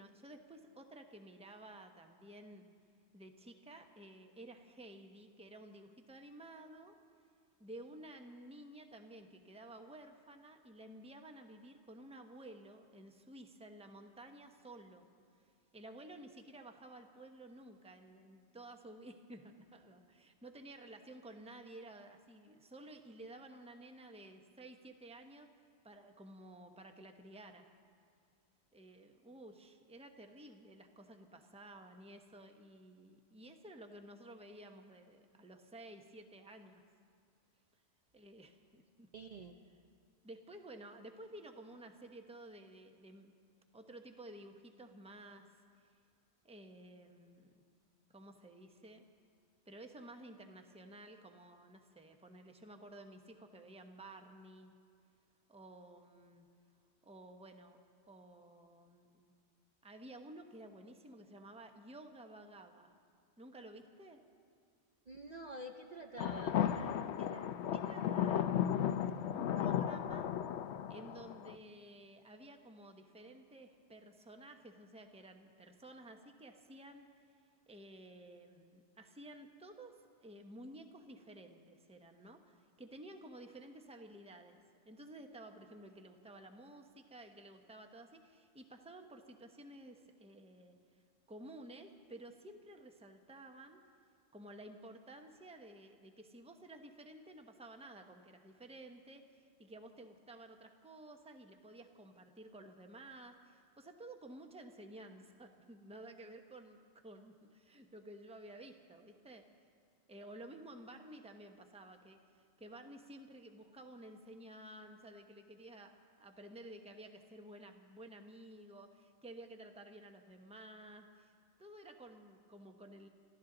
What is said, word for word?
Yo después otra que miraba también de chica eh, era Heidi, que era un dibujito animado de una niña también que quedaba huérfana y la enviaban a vivir con un abuelo en Suiza, en la montaña, solo. El abuelo ni siquiera bajaba al pueblo nunca, en toda su vida, nada. No tenía relación con nadie, era así, solo, y le daban una nena de seis, siete años para, como para que la criara. Eh, uy, era terrible las cosas que pasaban y eso, y, y eso era lo que nosotros veíamos de, a los seis, siete años. Eh, eh, después, bueno, después vino como una serie todo de, de, de otro tipo de dibujitos más, eh, ¿cómo se dice? Pero eso más internacional, como, no sé, ponerle, yo me acuerdo de mis hijos que veían Barney, o, o bueno, o había uno que era buenísimo que se llamaba Yoga Vagaba. ¿Nunca lo viste? No, ¿de qué trataba? En donde había como diferentes personajes, o sea que eran personas así que hacían, eh, hacían todos eh, muñecos diferentes eran, ¿no? Que tenían como diferentes habilidades. Entonces estaba, por ejemplo, el que le gustaba la música, el que le gustaba todo así, y pasaban por situaciones eh, comunes, pero siempre resaltaban como la importancia de, de que si vos eras diferente no pasaba nada con que eras diferente y que a vos te gustaban otras cosas y le podías compartir con los demás, o sea, todo con mucha enseñanza, nada que ver con, con lo que yo había visto, ¿viste? Eh, o lo mismo en Barney también pasaba, que, que Barney siempre buscaba una enseñanza de que le quería aprender de que había que ser buena, buen amigo, que había que tratar bien a los demás, todo era con, como con el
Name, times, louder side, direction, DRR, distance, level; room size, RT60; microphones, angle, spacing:
voice 1, 0.0-2.6 3.1-6.9 7.6-15.0 15.7-25.5 25.8-27.7 28.7-36.8 38.1-39.1 40.2-43.3 43.7-45.6 46.4-47.6 48.1-49.0 49.7-54.7 55.5-56.5 57.0-57.8 58.1-59.3 59.8-62.9 63.4-64.2 66.6-67.5 67.7-69.0 69.3-70.3 70.9-77.0 77.7-79.9 80.2-84.5 84.8-90.8 91.3-93.8 94.3-106.8 107.0-109.5 110.1-121.3 121.6-123.1, right 1 dB, 5° right, 5 dB, 0.8 m, -53 dB
voice 2, 39.1-39.6 65.1-66.6, right 1 dB, 45° right, 2 dB, 0.7 m, -48 dB
Laser of Doom, 66.2-71.5, left 9 dB, 75° left, 0.9 m, -35 dB
26.0 x 14.5 x 3.9 m, 2.3 s
omnidirectional pair, 1.2 m